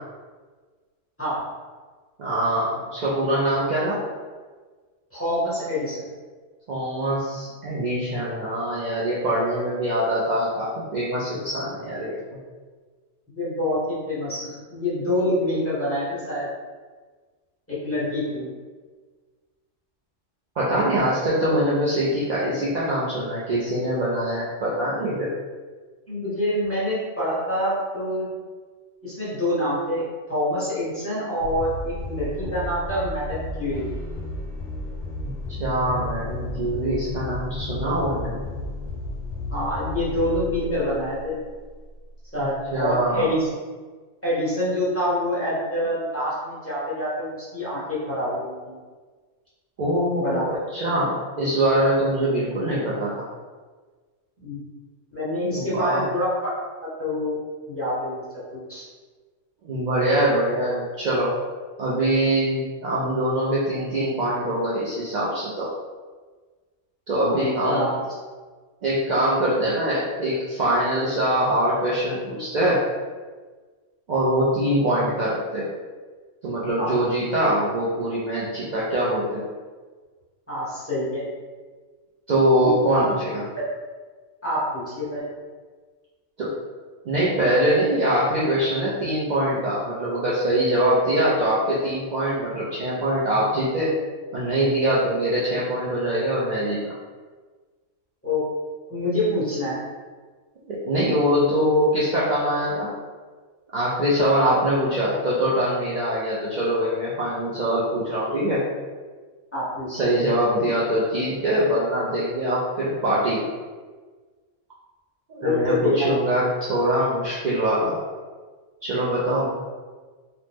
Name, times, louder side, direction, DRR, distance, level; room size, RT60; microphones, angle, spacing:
voice 1, 2.2-4.0 6.7-12.2 20.6-25.3 35.2-38.4 42.4-43.3 49.8-53.2 55.4-56.0 59.6-61.4 61.8-65.7 67.1-67.9 68.8-72.8 74.1-75.7 76.4-79.4 82.3-83.4 86.4-86.5 87.0-93.9 94.3-96.9 100.6-102.9 103.7-108.6 109.9-113.4 115.3-118.0 118.8-119.5, right 1 dB, 70° right, -7 dB, 0.4 m, -23 dB
voice 2, 5.1-6.0 13.4-16.5 17.7-18.5 26.1-28.3 29.0-30.0 30.3-33.9 39.5-41.4 42.3-43.4 44.2-48.8 50.2-50.4 54.4-54.6 55.1-56.5 56.8-57.4 57.7-58.2 58.7-58.8 67.2-67.9 76.8-77.0 80.5-81.3 82.6-83.1 83.6-83.7 84.4-85.3 98.2-98.4 98.9-99.8 104.4-104.5 109.5-109.9 115.4-116.1, left 1 dB, 10° left, -11 dB, 0.9 m, -26 dB
sound 1, 31.4-41.6, left 2 dB, 90° left, 1.0 m, -33 dB
2.8 x 2.0 x 3.3 m, 1.4 s
omnidirectional pair, 1.3 m